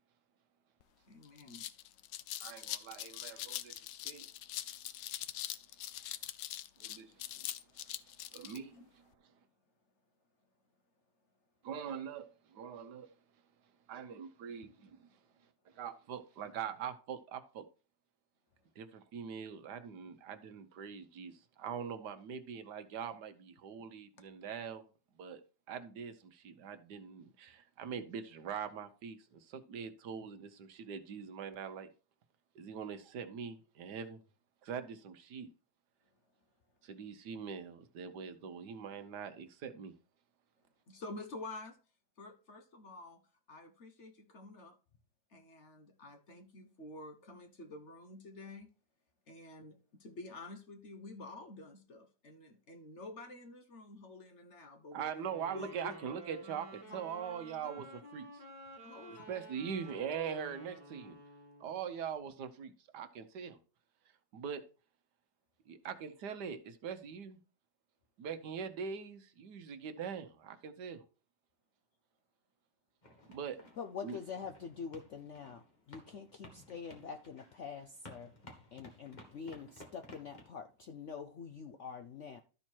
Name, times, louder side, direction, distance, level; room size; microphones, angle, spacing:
sound 1, 0.8-0.9 1.2-8.6, left 12 dB, 80° left, 1.3 m, -43 dB
voice 1, 1.1-1.7 8.7-8.9 24.2-24.3 40.9-41.8 42.2-43.2 43.5-44.8 45.3-48.7 49.3-55.9 56.9-57.0 57.6-57.7 58.8-59.3, left 2 dB, 45° left, 1.3 m, -49 dB
voice 2, 2.4-4.3 6.8-7.5 8.3-8.8 11.6-13.1 13.9-15.0 15.7-17.6 18.8-24.9 25.2-25.4 25.7-31.9 32.5-34.2 34.6-35.5 36.8-39.9 54.9-57.8 58.1-58.3 59.3-61.2 61.6-63.6 64.3-64.6 65.7-67.4 68.2-71.0 73.3-73.6 74.0-74.2, right 7 dB, 70° right, 1.4 m, -42 dB
sound 2, 55.2-61.8, right 2 dB, 15° right, 2.5 m, -52 dB
sound 3, 73.0-80.5, left 1 dB, 25° left, 1.7 m, -57 dB
voice 3, 73.8-78.3 78.7-82.4, left 6 dB, 60° left, 0.8 m, -45 dB
12.5 x 4.3 x 4.5 m
omnidirectional pair, 1.9 m